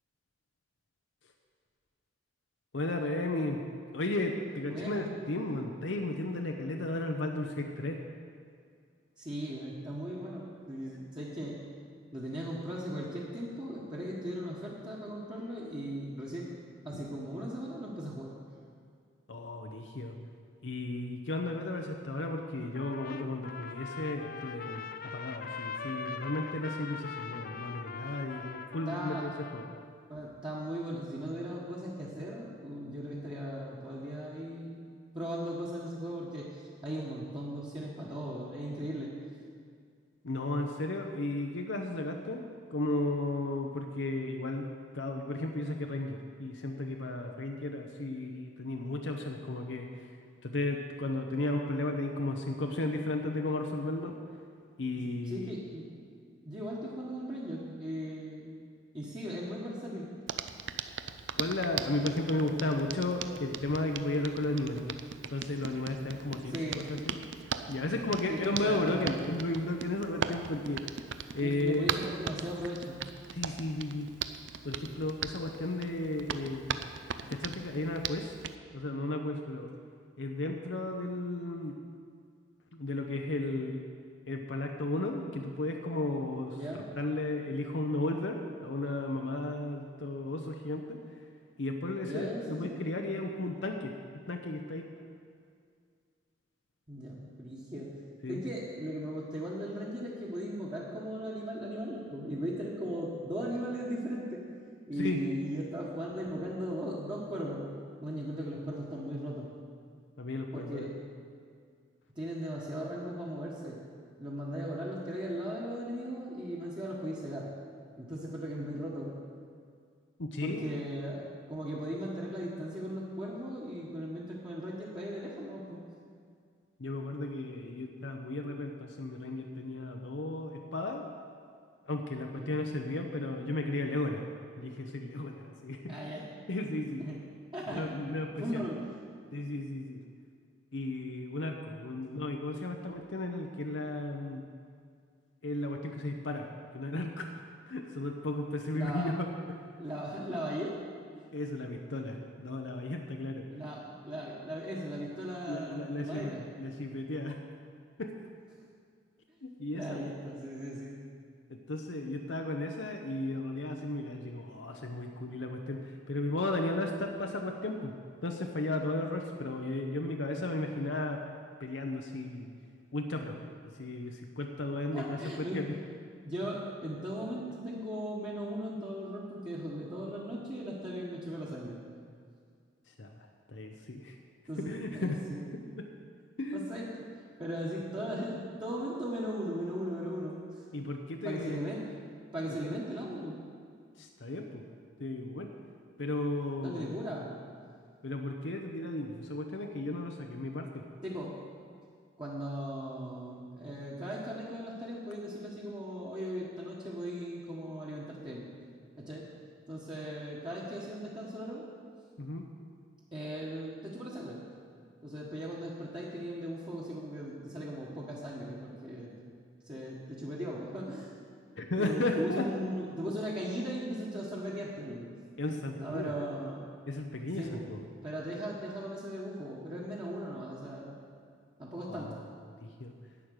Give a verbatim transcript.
وانا رامي. Oye, ¿te caché? Me Buena. estoy, me estáis metiéndole caleta ahora al Baldur's Gate tres. Sí, está muy bueno. Sabes que lo tenía comprado hace cualquier tiempo, esperé que estuviera una oferta para comprarlo y recién hace como una semana lo empecé a jugar. Oh, brígido. ¿Y qué onda? ¿Qué te parece hasta ahora? Porque yo me acuerdo cuando jugué ese, estuve apagado, así, fui realmente la civilización, no, no hablé con nadie, full metido en Está, ese juego. está muy bueno. Si no tuviera cosas que hacer, uh, yo creo que estaría todo el día ahí probando cosas en ese juego porque hay un montón de opciones para todo. Es increíble. No, en serio, ¿y qué clase sacaste? Como, porque igual, cada- por ejemplo, yo saqué Ranger y siento que para Ranger así tenía muchas opciones, como que traté, cuando tenía un problema tenía como cinco opciones diferentes de cómo resolverlo Sí, es y que yo igual estoy jugando con Ranger. Eh, y sí, es muy versátil. igual la- a mí por ejemplo me gustaba mucho el tema de que podía hablar con los animales, entonces los animales te dan como tips y Sí, cosas así, y a veces como que era un medio broken, un broken esa cuestión porque... le, le podéis eh, sacar demasiado provecho. Sí, sí, sí, sí. Por ejemplo, esa cuestión de. Eh, ¿cachaste que hay una quest? O sea, no una quest, pero es dentro del, de lo que es el, el Palacto uno, que tú puedes como ¿Ya? raptarle el hijo a un Devolver, a una mamá de estos osos gigantes, y después ¿Ya? ese ¿Ya? lo Sí, puedes sí. criar y es un- como un tanque, un tanque que está ahí. Ya, brígido. Es Sí. que lo que me gusta igual del Ranger es que podéis invocar como un animal, animales, po, y podéis tener como dos animales diferentes. Sí, Y yo estaba jugando invocando do- dos cuervos. Bueno, yo encuentro que los cuervos están muy rotos, para mí los cuervos. porque tienen demasiado rango para moverse. Los mandáis a volar, los tiráis al lado de los enemigos y más encima los podéis cegar. Entonces encuentro que es muy roto. Sí, Porque como que podéis mantener la distancia con los cuervos y con el, mientras con el Ranger vais de lejos, ¿no? Po. yo me acuerdo que yo estaba muy R P, entonces mi Ranger tenía dos espadas. Aunque las cuestiones no servían, pero yo me creía Legolas. Dije, soy Legolas, así. Ah, ya. Sí, sí. No, no especial. Full. Sí, sí, sí, sí. Y un arco. Un- no, ¿y cómo se llama esta cuestión? Era el que es la, mm, es la cuestión que se dispara, que no es el arco. Súper poco específico yo. La, la, la ballesta. Eso, la pistola. No, la ballesta, claro. La, la, la, esa, la La, la, pistola la, de chipe- madera. la chipeteada. Y La esa, ballesta, sí, sí, sí. entonces yo estaba con esa y rodeaba así mi y como, oh, soy muy cool y la cuestión. Pero mi modo tenía no estar para esa cuestión, pues. Entonces fallaba todos los rolls, pero yo, yo en mi cabeza me imaginaba peleando así, ultra pro, así cincuenta duendes y todas esas cuestiones. Yo en todo momento tengo menos uno en todos los roles porque jugué todas las noches y la está bien me chupa la sangre. Ya, está ahí, sí. Entonces, ahí sí. Perfecto. Pero así, todo, en todo momento menos uno, menos uno, menos uno. ¿Y por qué Para que se te...? alimente, para que se alimente el auto, po. Está bien, pues. Sí, bueno. No te Pero... cura. Pero ¿por qué te tira dibujo? Esa cuestión es que yo no lo saqué en mi parte. Tipo, cuando eh, cada vez que habláis con las tareas podéis decirle así como, oye, hoy esta noche podéis como alimentarte él. ¿Cachai? Entonces, cada vez que hacía un descanso largo, Ujú. él te chupa la sangre. Entonces, después ya cuando despertáis tenía un debufo así como que te sale como poca sangre porque se te chupeteó. Po. Te, te puso un, te puso una cañita y empezaste a sorbetearte. Po. Es un No, zancudo. pero Es el pequeño sí, po. zancudo. Pero te deja, te deja con ese debufo, pero es menos uno nomás, o sea, tampoco es tanto. Oh, brígido.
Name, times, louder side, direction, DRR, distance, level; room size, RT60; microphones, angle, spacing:
voice 1, 2.7-3.6 3.9-8.0 16.9-17.0 19.3-20.2 20.6-29.7 40.2-42.4 42.7-44.7 44.9-50.1 50.4-54.2 54.8-55.5 61.4-64.9 65.3-67.1 67.7-71.0 71.3-71.9 73.3-74.1 74.6-76.7 77.3-78.3 78.7-79.7 80.2-81.8 82.7-83.8 84.3-86.6 87.0-91.0 91.6-93.9 94.3-94.8 98.2-98.4 105.0-105.2 110.2-110.9 120.2-120.7 126.8-131.0 131.8-134.2 134.6-136.1 136.5-137.1 137.7-138.6 139.3-140.0 140.7-144.4 145.4-146.5 146.7-149.7 151.3-153.5 155.5-157.4 158.0-158.1 159.4-160.0 161.5-167.9 168.2-171.2 171.6-172.5 172.9-173.4 173.8-175.7 183.0-183.1 183.5-184.1 184.7-185.2 185.8-185.9 186.4-186.7 190.7-191.6 194.0-194.6 195.0-195.5 196.0-196.9 198.0-200.8 212.2-212.5 221.6-222.5 225.4-226.1 226.9-227.8 231.8-232.2 232.6-232.9, left 2 dB, 90° left, 2 dB, 0.8 m, -34 dB
voice 2, 4.7-5.1 9.2-11.6 12.1-16.5 16.8-18.3 28.9-29.2 30.1-34.9 35.1-39.1 54.9-56.1 56.4-58.6 58.9-60.1 66.5-66.9 68.3-69.2 71.3-73.0 86.5-86.8 92.0-92.8 96.9-98.0 98.3-104.4 104.9-107.7 108.0-109.5 110.5-110.9 112.1-113.8 114.2-117.5 118.0-119.1 120.4-125.8 132.3-132.5 135.9-136.3 137.0-137.2 137.5-137.9 138.4-138.8 148.7-149.2 149.8-150.8 153.5-156.4 158.5-158.6 159.7-160.9 174.9-175.6 176.2-181.8 184.5-185.7 186.5-186.9 187.4-190.4 191.2-191.9 192.3-193.4 196.6-197.3 201.0-201.3 202.2-208.5 209.0-209.3 209.7-211.6 213.1-214.4 215.0-219.1 219.7-221.1 221.8-225.1 225.8-226.7 227.3-227.6 228.0-231.0 231.6-232.2, equal, 25° right, -6 dB, 1.4 m, -38 dB
Trumpet, 22.7-29.9, left 5 dB, 50° left, 0.5 m, -41 dB
Hands, 60.3-78.6, right 7 dB, 85° right, 0.5 m, -39 dB
11.0 x 8.9 x 6.6 m, 2.1 s
head